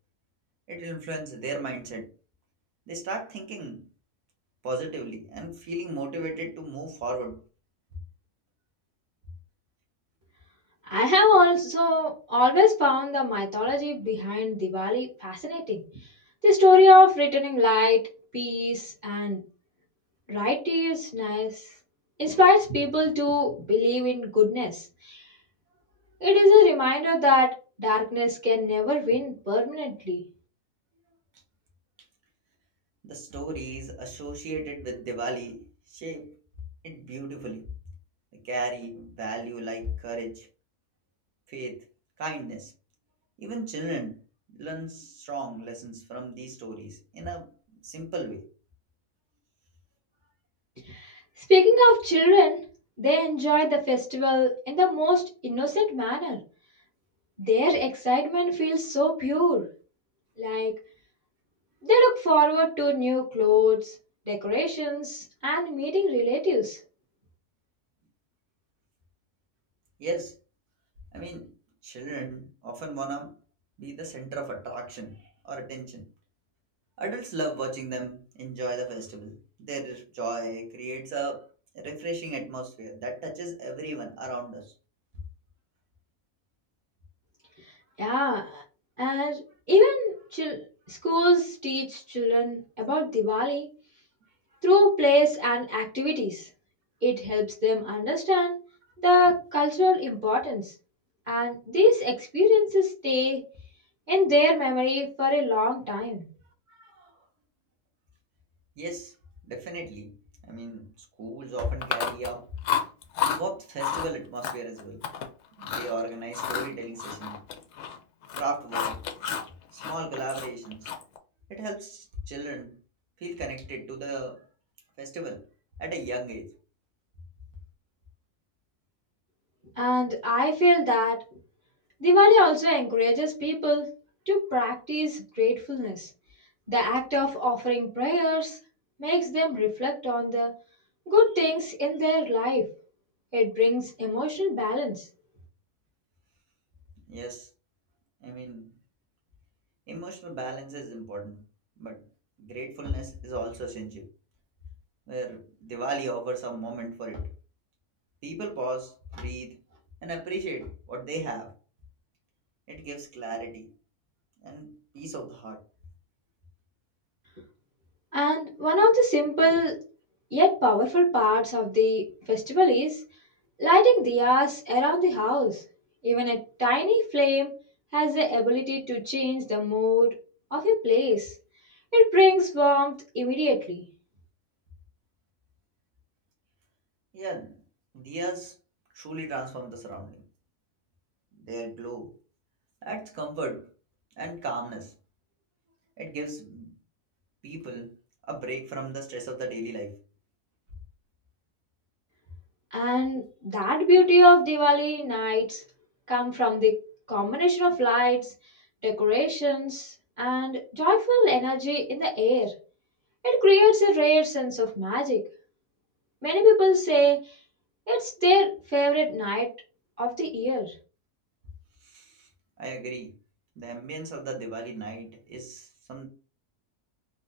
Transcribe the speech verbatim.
It influences their mindset. They start thinking positively and feeling motivated to move forward. I have also always found the mythology behind Diwali fascinating. The story of returning light, peace, and righteousness inspires people to believe in goodness. It is a reminder that darkness can never win permanently. The stories associated with Diwali shape it beautifully. They carry value like courage, faith, kindness. Even children learn strong lessons from these stories in a simple way. Speaking of children, they enjoy the festival in the most innocent manner. Their excitement feels so pure. Like they look forward to new clothes, decorations, and meeting relatives. Yes, I mean, children often wanna be the center of attraction or attention. Adults love watching them enjoy the festival. Their joy creates a refreshing atmosphere that touches everyone around us. Yeah, and even chil- schools teach children about Diwali through plays and activities. It helps them understand the cultural importance, and these experiences stay in their memory for a long time. Yes, definitely. I mean, schools often carry a both festival atmosphere as well. They organize storytelling sessions, craft work, small collaborations. It helps children feel connected to the festival at a young age. And I feel that Diwali also encourages people to practice gratefulness. The act of offering prayers makes them reflect on the good things in their life. It brings emotional balance. Yes, I mean, emotional balance is important, but gratefulness is also essential. Where Diwali offers a moment for it. People pause, breathe, and appreciate what they have. It gives clarity and peace of the heart. And one of the simple yet powerful parts of the festival is lighting diyas around the house. Even a tiny flame has the ability to change the mood of a place. It brings warmth immediately. Yeah, diyas truly transform the surrounding. Their glow adds comfort and calmness. It gives people a break from the stress of the daily life. And that beauty of Diwali nights come from the combination of lights, decorations, and joyful energy in the air. It creates a rare sense of magic. Many people say it's their favorite night of the year. I agree. The ambience of the Diwali night is something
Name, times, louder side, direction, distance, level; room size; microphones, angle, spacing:
voice 1, 0.7-2.1 2.9-3.8 4.6-7.4 33.0-36.3 36.8-37.6 38.3-40.5 41.5-41.8 42.2-42.7 43.4-44.2 44.5-48.5 70.0-70.3 71.1-71.5 71.8-73.4 73.8-76.1 77.0-81.5 81.7-84.7 94.5-94.6 106.7-107.1 108.8-109.1 109.4-110.1 110.4-110.9 111.2-112.4 113.3-115.0 115.6-117.4 118.4-119.0 119.7-120.9 121.5-122.8 123.2-124.5 125.0-125.4 125.8-126.5 147.1-147.5 148.2-148.7 149.9-151.4 151.8-152.0 152.4-154.1 155.1-157.2 158.2-159.6 160.0-161.5 162.7-163.7 164.4-165.6 187.1-187.6 187.9-188.6 188.9-190.2 191.4-192.1 192.8-193.7 194.2-194.9 196.0-196.8 197.4-198.0 198.3-199.9 221.8-222.3 222.6-223.1 223.6-226.1, right 2 dB, 85° right, 1.3 m, -35 dB
voice 2, 10.9-15.8 16.4-18.0 18.3-19.4 20.3-21.6 22.2-25.3 26.2-27.5 27.8-30.2 50.9-51.1 51.5-52.6 53.0-56.4 57.4-59.6 60.4-60.7 61.8-63.9 64.3-66.8 88.0-88.6 89.0-89.4 89.7-90.6 90.9-93.6 94.6-96.5 97.0-98.6 99.0-100.7 101.3-103.4 104.1-106.2 129.8-131.2 132.0-133.9 134.3-136.1 136.7-138.6 139.0-140.5 141.1-142.6 143.3-145.0 168.1-169.8 170.3-173.0 173.6-175.6 176.0-177.5 177.9-180.1 180.5-181.3 181.9-183.8 202.7-205.6 206.1-206.8 207.1-208.2 208.8-212.5 213.2-215.2 216.2-217.2 217.9-219.5 220.0-220.7, left 1 dB, 35° right, 0.8 m, -22 dB
Chewing mastication, 111.8-112.4 112.6-113.4 113.8-114.1 114.4-115.3 115.6-115.9 116.3-118.0 118.2-119.5 119.8-121.2, left 8 dB, 70° left, 0.7 m, -30 dB
4.0 x 2.1 x 2.6 m
omnidirectional pair, 1.6 m